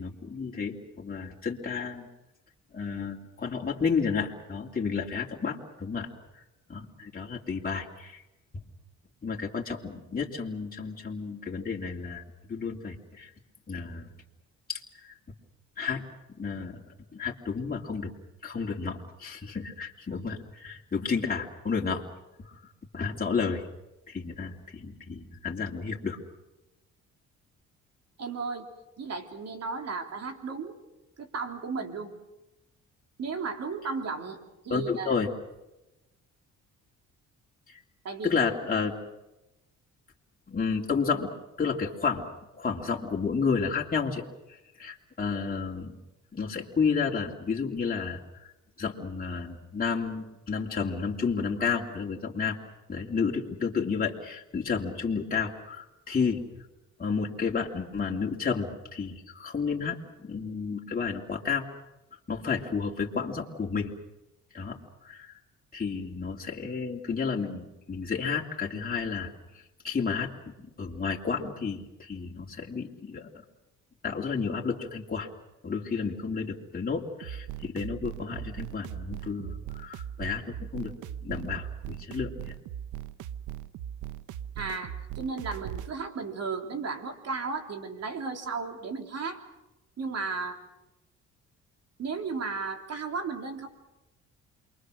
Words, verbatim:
nó cũng như thế. Hoặc là dân ca, ờ, quan họ Bắc Ninh chẳng hạn, đó, thì mình lại phải hát giọng Bắc, đúng không ạ? Đó, thì đó là tùy bài. Nhưng mà cái quan trọng nhất trong trong trong cái vấn đề này là luôn luôn phải là hát ờ, hát đúng mà không được không được ngọng. Đúng không ạ? Đúng chính tả, không được ngọng, và hát rõ lời thì người ta thì thì khán giả mới hiểu được. Em ơi, với lại chị nghe nói là phải hát đúng cái tông của mình luôn. Nếu mà đúng tông giọng thì vâng, đúng là... rồi. Tại vì... tức là uh, um, tông giọng, tức là cái khoảng khoảng giọng của mỗi người là khác nhau chị. Uh, nó sẽ quy ra là ví dụ như là giọng uh, nam nam trầm, nam trung và nam cao là với giọng nam. Đấy, nữ thì cũng tương tự như vậy, nữ trầm, nữ trung, nữ cao. Thì uh, một cái bạn mà nữ trầm thì không nên hát um, cái bài nó quá cao, nó phải phù hợp với quãng giọng của mình. Đó, thì nó sẽ, thứ nhất là mình mình dễ hát, cái thứ hai là khi mà hát ở ngoài quãng thì thì nó sẽ bị uh, tạo rất là nhiều áp lực cho thanh quản, đôi khi là mình không lên được tới nốt, thì đấy nó vừa có hại cho thanh quản, nó vừa bài hát nó cũng không được đảm bảo về chất lượng. À, cho nên là mình cứ hát bình thường, đến đoạn nốt cao á, thì mình lấy hơi sâu để mình hát. Nhưng mà nếu như mà cao quá mình lên không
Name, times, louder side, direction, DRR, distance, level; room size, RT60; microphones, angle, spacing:
voice 1, 0.0-2.1 2.7-6.1 6.3-6.4 6.7-8.2 9.2-12.2 12.5-13.3 13.7-14.1 14.7-15.1 15.8-16.0 16.4-16.8 17.1-18.1 18.4-22.0 22.4-22.6 22.9-23.6 24.1-26.2 34.7-35.3 38.2-39.0 40.5-41.3 41.6-42.3 42.6-44.2 44.8-45.9 46.3-48.5 48.8-52.6 52.9-56.4 57.0-61.7 62.3-63.9 64.5-64.8 65.0-65.3 65.7-69.3 69.8-73.3 74.0-75.3 75.6-80.9 81.2-82.5, left 5 dB, 30° left, -1 dB, 3.0 m, -31 dB
voice 2, 28.2-28.7 29.0-30.8 31.2-32.1 33.2-34.4 34.6-35.1 38.0-38.4 84.6-89.4 90.0-90.6 92.0-93.7, right 4 dB, 55° right, 4 dB, 3.5 m, -34 dB
sound 1, 77.2-85.9, right 11 dB, 85° right, 0.8 m, -39 dB
28.5 x 23.0 x 6.5 m, 0.98 s
cardioid pair, 90°, 30 cm